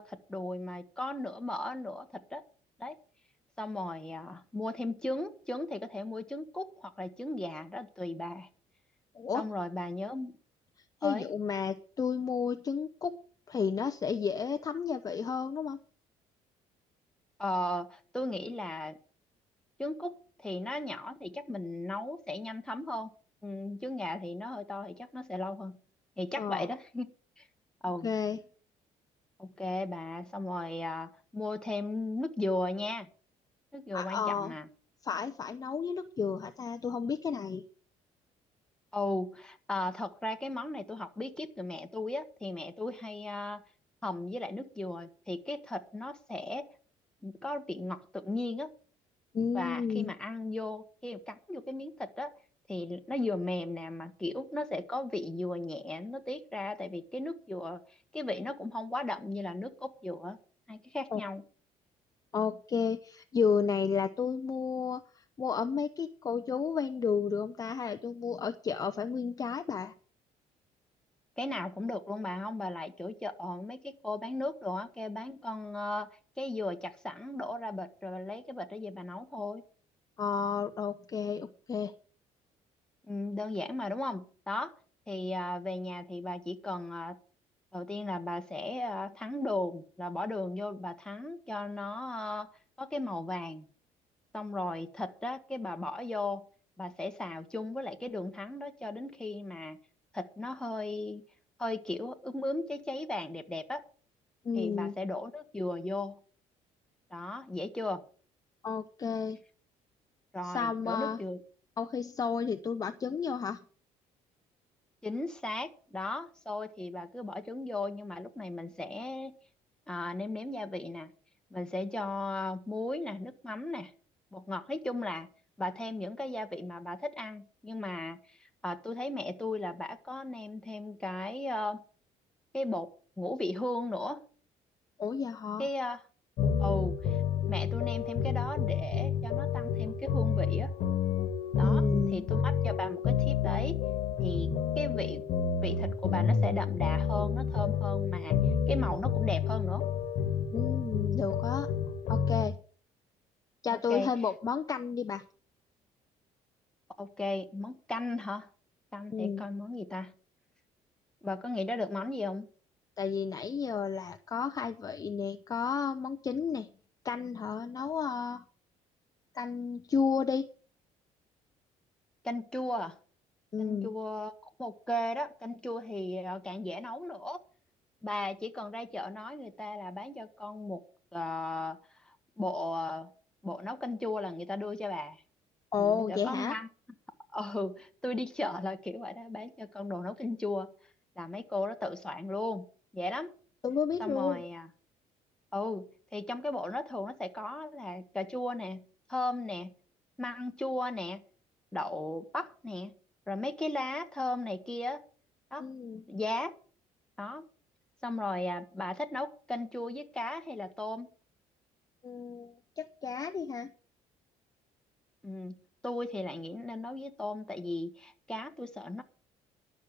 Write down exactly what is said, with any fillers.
thịt đùi mà có nửa mỡ nửa thịt đó. Đấy. Xong rồi à, mua thêm trứng. Trứng thì có thể mua trứng cút hoặc là trứng gà, đó là tùy bà. Ủa, Xong rồi bà nhớ ví ơi dụ mà tôi mua trứng cút thì nó sẽ dễ thấm gia vị hơn đúng không? ờ, tôi nghĩ là trứng cút thì nó nhỏ thì chắc mình nấu sẽ nhanh thấm hơn. Ừ, trứng gà thì nó hơi to thì chắc nó sẽ lâu hơn. Thì chắc vậy Ờ, đó. ok. Ừ, ok bà. Xong rồi à, mua thêm nước dừa nha. Nước À, dừa quan trọng ờ, nè. phải phải nấu với nước dừa hả ta? Tôi không biết cái này. Ồ, à, thật ra cái món này tôi học bí kíp từ mẹ tôi á, thì mẹ tôi hay à, hầm với lại nước dừa thì cái thịt nó sẽ có vị ngọt tự nhiên á, và khi mà Ừm, ăn vô, khi mà cắn vô cái miếng thịt á thì nó vừa mềm nè, mà kiểu nó sẽ có vị dừa nhẹ nó tiết ra, tại vì cái nước dừa cái vị nó cũng không quá đậm như là nước cốt dừa á. Hai cái khác o- nhau. ok. Dừa này là tôi mua mua ở mấy cái cô chú ven đường được không ta? Hay là tôi mua ở chợ phải nguyên trái bà? Cái nào cũng được luôn bà, không bà lại chỗ chợ mấy cái cô bán nước rồi á, kêu bán con ờ, cái dừa chặt sẵn đổ ra bịch rồi bà lấy cái bịch đó về bà nấu thôi. Ờ, ok, ok. Ừ, đơn giản mà đúng không? Đó thì à, về nhà thì bà chỉ cần à, đầu tiên là bà sẽ à, thắng đường, là bỏ đường vô bà thắng cho nó à, có cái màu vàng. Xong rồi thịt á cái bà bỏ vô, bà sẽ xào chung với lại cái đường thắng đó cho đến khi mà thịt nó hơi hơi kiểu ướm ướm cháy cháy vàng đẹp đẹp á, thì bà Ừm, sẽ đổ nước dừa vô. Đó, dễ chưa? ok. Rồi Xong đổ nước ờ, dừa. sau khi sôi thì tôi bỏ trứng vô hả? Chính xác đó, xôi thì bà cứ bỏ trứng vô, nhưng mà lúc này mình sẽ à, nêm nếm gia vị nè. Mình sẽ cho muối nè, nước mắm nè, bột ngọt, nói chung là bà thêm những cái gia vị mà bà thích ăn. Nhưng mà à, tôi thấy mẹ tôi là bà có nêm thêm cái ờ, cái bột ngũ vị hương nữa. Ủa dạ hả? Cái ờ, ừ mẹ tôi nêm thêm cái đó để cho nó tăng thêm cái hương vị á. Đó thì tôi mách cho bà một cái tip đấy, thì cái vị vị thịt của bà nó sẽ đậm đà hơn, nó thơm hơn, mà cái màu nó cũng đẹp hơn nữa. Ừm, được á. Ok. Cho Ok. tôi thêm một món canh đi bà. Ok, món canh hả? Canh để Ừ. coi món gì ta. Bà có nghĩ ra được món gì không? Tại vì nãy giờ là có khai vị nè, có món chính nè. Canh hả? Nấu ờ, canh chua đi. Canh chua à? Canh Ừ. chua cũng ok đó. Canh chua thì ờ, càng dễ nấu nữa. Bà chỉ cần ra chợ nói người ta là bán cho con một ờ, bộ bộ nấu canh chua là người ta đưa cho bà. Ừ, Ồ để vậy con hả? ngăn. Ừ, tôi đi chợ là kiểu vậy đó, bán cho con đồ nấu canh chua là mấy cô đó tự soạn luôn, dễ lắm. Tôi mới biết Xong luôn. rồi à, ừ thì trong cái bộ nó thường nó sẽ có là cà chua nè, thơm nè, măng chua nè, đậu bắp nè, rồi mấy cái lá thơm này kia á. Đó, Ừ. giá. Đó, xong rồi à, bà thích nấu canh chua với cá hay là tôm? Ừ. Chắc cá đi hả? Ừ, tôi thì lại nghĩ nên nấu với tôm, tại vì cá tôi sợ nó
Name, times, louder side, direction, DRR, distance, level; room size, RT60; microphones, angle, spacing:
voice 1, 0.0-2.4 2.8-3.0 3.6-8.5 9.3-10.4 11.0-11.3 17.4-19.0 19.8-23.1 23.4-25.8 26.2-27.5 27.8-28.1 29.4-33.1 33.7-34.7 38.9-43.6 44.0-46.7 47.2-48.7 49.5-52.3 52.7-57.8 58.1-60.4 60.7-61.4 71.4-76.1 76.4-79.6 83.0-84.7 85.1-87.2 87.7-92.5 92.8-93.7 94.3-96.4 96.8-99.8 100.1-101.2 101.6-103.8 104.5-106.2 107.1-108.0 110.3-111.4 115.0-119.4 119.9-121.1 121.5-123.9 124.3-125.3 125.6-131.8 132.5-132.9 133.2-134.2 135.6-136.0 136.6-137.2 137.5-140.7 141.5-141.8 142.1-143.7 144.2-145.2 145.6-148.4 148.7-149.8 153.7-154.1 157.0-158.5 158.9-160.1 161.2-162.5 172.2-173.0 173.6-174.3 174.6-177.4 178.0-180.8 181.1-181.8 182.1-183.1 183.4-185.2 185.8-186.7 187.3-190.7 191.2-192.7 192.9-193.3 194.0-194.7 195.5-199.7 200.2-201.2 201.7-202.9 203.3-205.0 205.5-205.7 206.1-206.6 207.2-207.4 208.0-211.1 215.2-219.0, left 2 dB, 5° left, 5 dB, 1.3 m, -36 dB
voice 2, 11.0-13.1 13.5-15.8 26.4-26.7 28.0-28.4 33.9-34.5 35.0-37.6 49.3-50.1 61.1-61.2 62.3-69.9 80.2-81.9 104.4-104.9 108.6-109.4 110.4-111.2 111.8-113.6 135.0-135.7 136.4-136.6 141.6-142.3 150.5-151.7 152.1-152.6 153.6-155.2 159.1-159.5 163.0-166.7 167.0-168.4 169.3-170.5 173.5-173.9 185.7-186.5 193.6-194.4 205.6-206.0 212.0-213.7, left 6 dB, 25° left, 7 dB, 0.6 m, -32 dB
sound 1, 136.4-152.5, left 7 dB, 65° left, 1.4 m, -29 dB
12.0 x 6.2 x 8.0 m, 0.42 s
cardioid pair, 135°, 13 cm